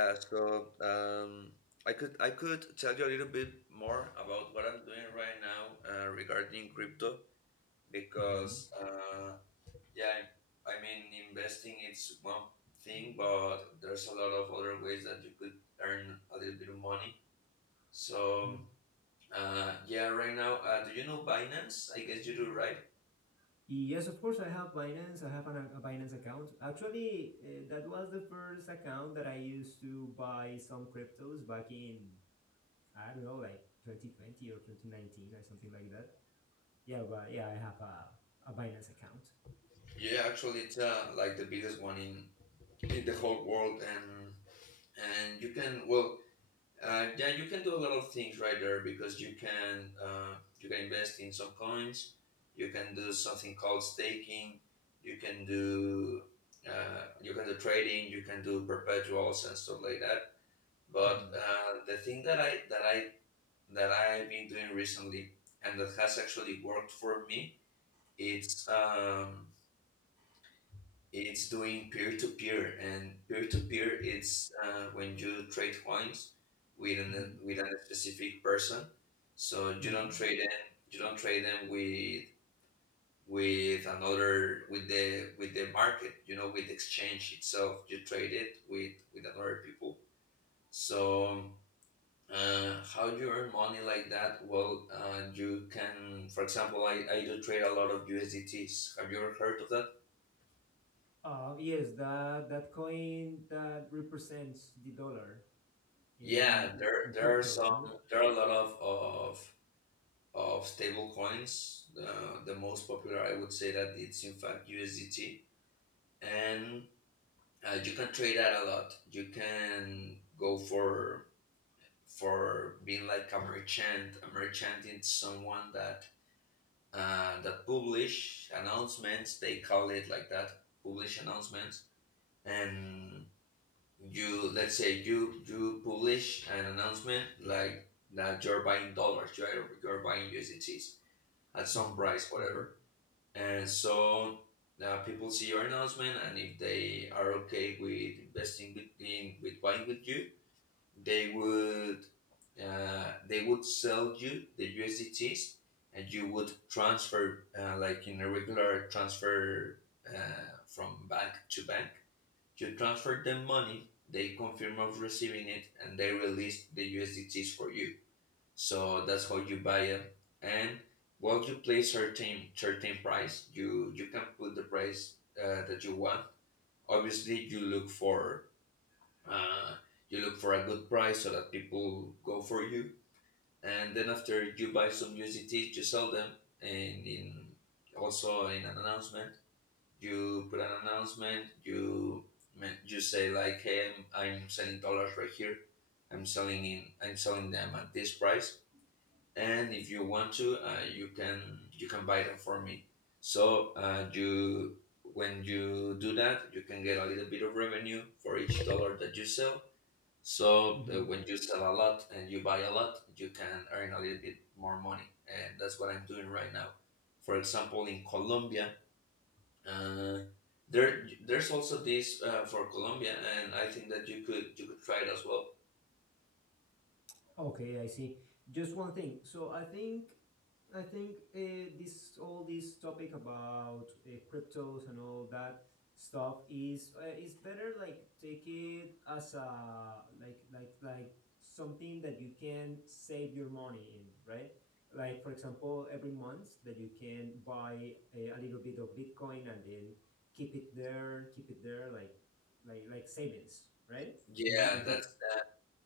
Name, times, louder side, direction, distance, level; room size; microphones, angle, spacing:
voice 1, 0.0-1.5 1.9-7.2 7.9-9.4 10.0-10.3 10.7-12.5 12.8-17.2 17.9-18.7 19.3-22.9 39.5-39.6 39.8-42.3 42.8-46.2 46.8-52.1 52.6-54.6 55.0-56.3 56.6-60.3 60.9-63.1 63.7-65.3 65.6-67.5 68.2-69.5 71.1-76.3 76.8-78.9 79.4-82.3 83.3-90.0 90.7-91.6 92.3-100.0 106.2-109.5 110.3-115.4 116.2-116.9 117.6-121.3 122.1-126.1 126.9-130.6 130.8-131.8 132.4-133.3 134.0-137.9 138.1-141.0 141.5-142.7 143.3-144.5 144.8-150.3 151.0-152.1 152.6-155.5 155.9-159.8 160.0-162.0 162.6-168.0 168.6-170.1 170.4-170.8 171.2-176.3 176.9-178.5 179.2-179.8 180.1-183.0 183.6-187.5 187.9-189.4 190.0-192.2 192.6-195.6 196.1-198.6 199.4-202.8 203.2-204.8 205.0-209.7 210.2-216.8 217.3-218.8 219.6-220.3 220.7-225.5 254.4-255.4, left 5 dB, 45° left, 0.4 m, -36 dB
voice 2, 8.2-8.6 18.4-18.6 23.7-32.2 32.9-33.6 33.8-36.1 36.9-38.1 38.4-39.2 61.2-61.3 70.2-70.4 77.1-77.4 79.8-80.2 101.2-105.4 106.2-106.8 107.2-107.9 141.7-142.0 142.4-142.6 210.7-211.0 227.4-230.0 230.7-235.5 236.0-241.1 241.4-244.5 244.9-249.9 250.3-252.1 252.6-254.1 254.5-254.8, left 1 dB, 60° left, 6.0 m, -45 dB
17.5 x 10.5 x 2.5 m
head